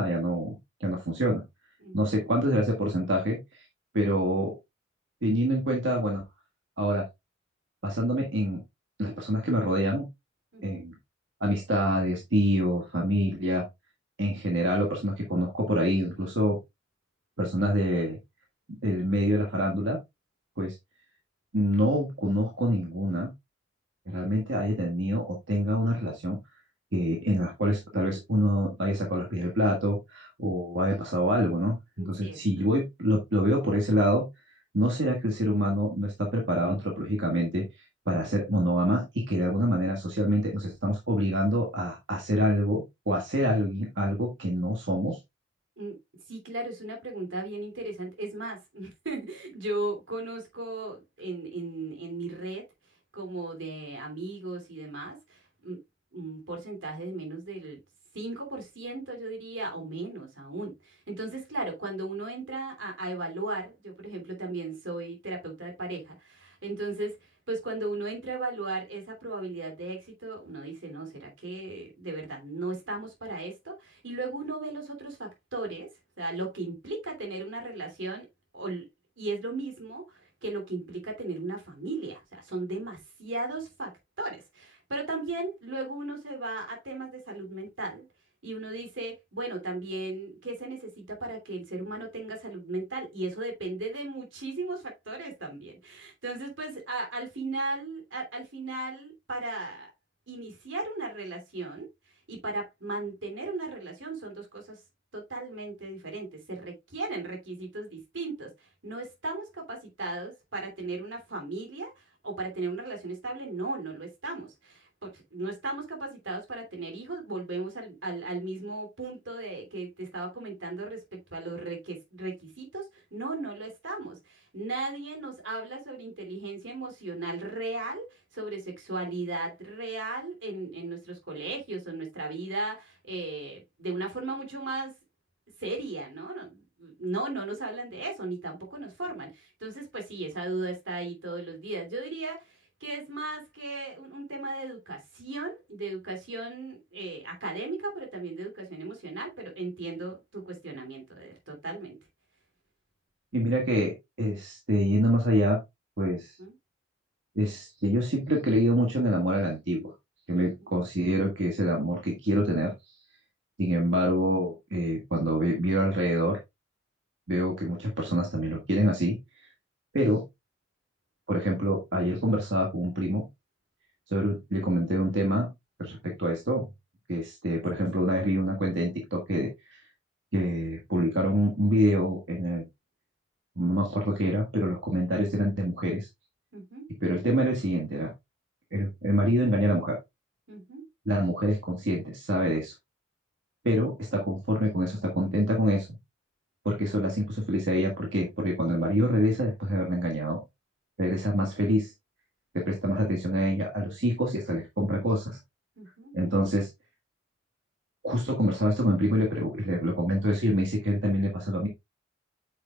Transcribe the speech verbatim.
ya no, ya no funciona. No sé cuánto será ese porcentaje, pero teniendo en cuenta, bueno, ahora, basándome en las personas que me rodean, en amistades, tíos, familia, en general, o personas que conozco por ahí, incluso personas de, del medio de la farándula, pues no conozco ninguna que realmente haya tenido o tenga una relación eh, en las cuales tal vez uno haya sacado los pies del plato o haya pasado algo, ¿no? Entonces, Entiendo. si yo voy- lo, lo veo por ese lado, ¿no será que el ser humano no está preparado antropológicamente para ser monógama y que de alguna manera socialmente nos estamos obligando a hacer algo o hacer alguien- algo que no somos? Mm, sí, claro, es una pregunta bien interesante. Es más, yo conozco en, en, en mi red como de amigos y demás, mm, un porcentaje de menos del cinco por ciento, yo diría, o menos aún. Entonces, claro, cuando uno entra a, a evaluar, yo por ejemplo también soy terapeuta de pareja, entonces, pues cuando uno entra a evaluar esa probabilidad de éxito, uno dice, no, ¿será que de verdad no estamos para esto? Y luego uno ve los otros factores, o sea, lo que implica tener una relación, o l- y es lo mismo que lo que implica tener una familia, o sea, son demasiados factores. Pero también luego uno se va a temas de salud mental y uno dice, bueno, también, ¿qué se necesita para que el ser humano tenga salud mental? Y eso depende de muchísimos factores también. Entonces, pues a- al final, a- al final, para iniciar una relación, y para mantener una relación son dos cosas totalmente diferentes. Se requieren requisitos distintos. No estamos capacitados para tener una familia o para tener una relación estable. No, no lo estamos. Pues, no estamos capacitados para tener hijos. Volvemos al, al- al mismo punto de, que te estaba comentando respecto a los reques- requisitos. No, no lo estamos. Nadie nos habla sobre inteligencia emocional real, sobre sexualidad real en, en nuestros colegios o en nuestra vida eh, de una forma mucho más seria, ¿no? No, no, no nos hablan de eso, ni tampoco nos forman. Entonces, pues sí, esa duda está ahí todos los días. Yo diría que es más que un, un tema de educación, de educación eh, académica, pero también de educación emocional, pero entiendo tu cuestionamiento, Eder, totalmente. Y mira que, este, yendo más allá, pues ¿Mm? Este, yo siempre he creído mucho en el amor a la antigua, que me Ujú, considero que es el amor que quiero tener. Sin embargo, eh, cuando ve- miro alrededor, veo que muchas personas también lo quieren así. Pero, por ejemplo, ayer conversaba con un primo sobre, le comenté un tema respecto a esto. Que este, por ejemplo, una vez vi una cuenta en TikTok que, que publicaron un un video en el, no me acuerdo qué era, pero los comentarios eran de mujeres. ujú, Y- Pero el tema era el siguiente, era, el, el marido engaña a la mujer. ujú, La mujer es consciente, sabe de eso, pero está conforme con eso, está contenta con eso, porque eso la hace incluso feliz a ella. ¿Por qué? Porque cuando el marido regresa después de haberla engañado, regresa más feliz, le presta más atención a ella, a los hijos y hasta les compra cosas. ujú, Entonces, justo conversaba esto con mi primo y le, pregu- y le, le comento eso y él me dice que a él también le pasa lo mismo.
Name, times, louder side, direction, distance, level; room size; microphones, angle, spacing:
voice 1, 0.0-1.4 1.9-3.4 3.9-4.6 5.2-6.2 6.8-7.0 7.8-8.6 9.0-10.1 10.6-10.9 11.4-13.6 14.2-16.6 17.4-18.2 18.7-20.0 20.6-20.7 21.5-23.3 24.1-26.4 26.9-34.2 34.7-37.6 38.1-45.2 153.3-155.6 156.0-156.3 157.4-159.9 160.3-162.7 163.6-166.4 167.3-169.2 169.9-170.2 171.3-173.2 174.1-175.5 175.8-176.7 177.1-179.5 180.3-182.6 183.6-186.1 187.0-188.1 188.7-190.0 191.1-192.7 193.6-195.9 196.7-200.4 201.0-201.9 202.5-205.4 206.1-206.7 208.0-211.7, equal, 70° right, 1.7 m, -26 dB
voice 2, 10.5-10.8 32.0-32.7 45.8-46.0 46.3-52.6 53.1-55.8 56.1-57.8 58.1-67.2 67.5-75.9 76.2-78.3 78.5-78.9 79.2-88.1 88.4-99.9 100.3-101.9 102.3-104.8 105.1-108.5 108.8-111.9 112.2-128.1 128.3-134.9 135.6-152.0 156.4-156.5 160.3-160.7 186.5-186.8 190.5-190.8 205.8-206.1, right 2 dB, 90° right, 3.0 m, -36 dB
9.0 x 6.5 x 2.4 m
head